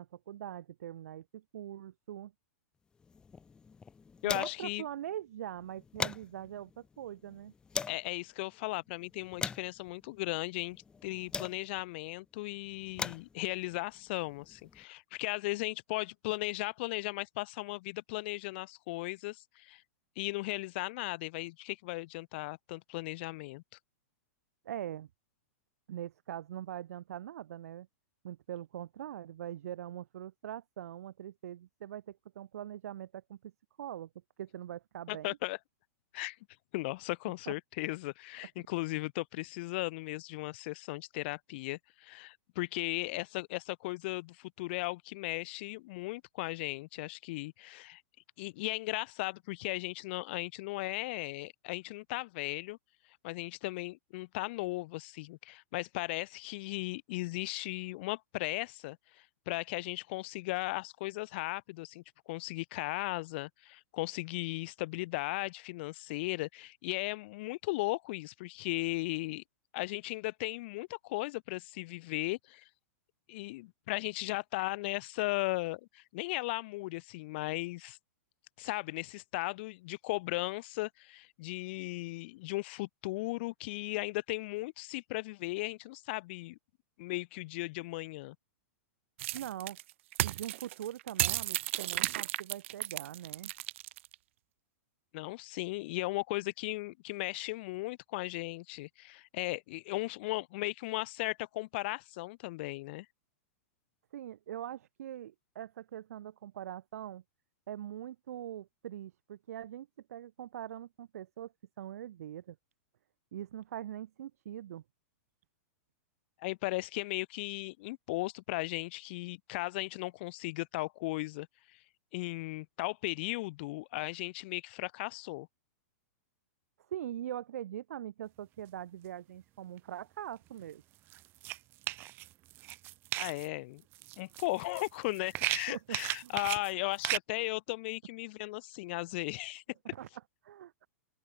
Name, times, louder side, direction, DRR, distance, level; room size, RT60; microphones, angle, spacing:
voice 1, 0.0-2.3 4.2-7.5 24.6-25.1 25.9-27.9 28.2-33.5 33.8-34.1 34.4-35.4 37.5-37.6 89.3-89.8 90.2-93.5 104.1-107.2 107.7-111.5 111.8-112.6 113.3-114.8 126.9-130.8 135.7-136.3 139.9-140.1 140.4-140.9, right 11 dB, 75° right, 1.2 m, -42 dB
sound 1, 3.0-4.8 5.1-5.2 5.6-8.1 8.7-11.9 12.6-14.8, left 5 dB, 10° left, 1.1 m, -41 dB
voice 2, 4.2-4.8 7.9-10.8 11.0-19.8 20.2-23.6 35.1-35.6 36.1-36.4 36.7-48.0 48.4-52.8 53.2-69.4 69.7-72.7 73.3-78.0 78.6-86.6 87.0-88.4 95.1-103.1 116.4-121.5 122.1-125.5 133.2-133.8 134.2-139.6, left 21 dB, 45° left, 0.6 m, -37 dB
sound 2, 89.2-94.1, right 16 dB, 55° right, 0.8 m, -33 dB
sound 3, 130.6-130.7 131.1-133.5 133.9-137.2, right 17 dB, 25° right, 0.5 m, -36 dB
open air
supercardioid pair, 155°, 8 cm